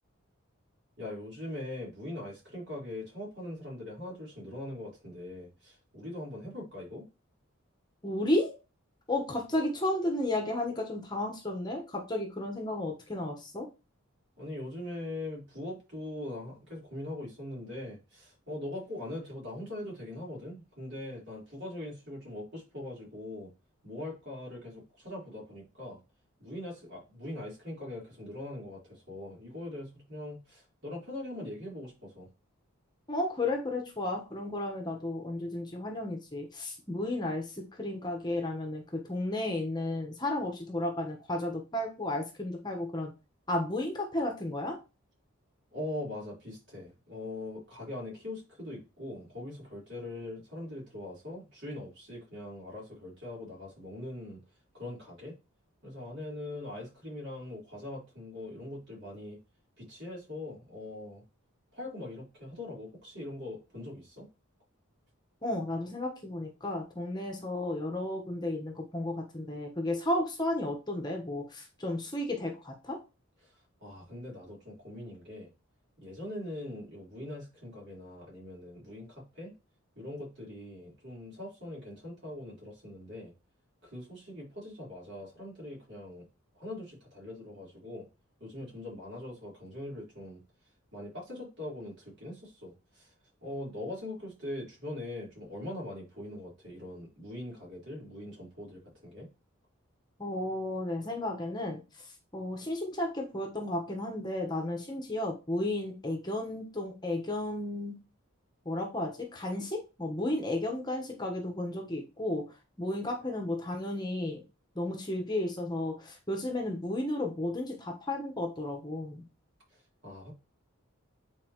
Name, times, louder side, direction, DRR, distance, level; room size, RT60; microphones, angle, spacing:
voice 1, 1.0-7.1 14.4-23.5 23.8-26.0 26.4-32.3 45.7-54.4 54.7-55.4 55.8-59.4 59.8-61.2 61.7-64.3 73.4-75.5 76.0-79.5 80.0-83.3 83.8-86.3 86.5-88.1 88.4-90.4 90.9-93.1 93.4-99.3 119.7-120.3, left 1 dB, 50° right, -4 dB, 4.1 m, -42 dB
voice 2, 8.0-8.5 9.1-13.7 33.1-43.1 43.5-44.8 65.4-73.0 100.2-108.0 108.6-114.4 114.7-119.2, left 1 dB, 20° left, 1 dB, 1.2 m, -33 dB
8.6 x 4.3 x 3.0 m, 0.29 s
head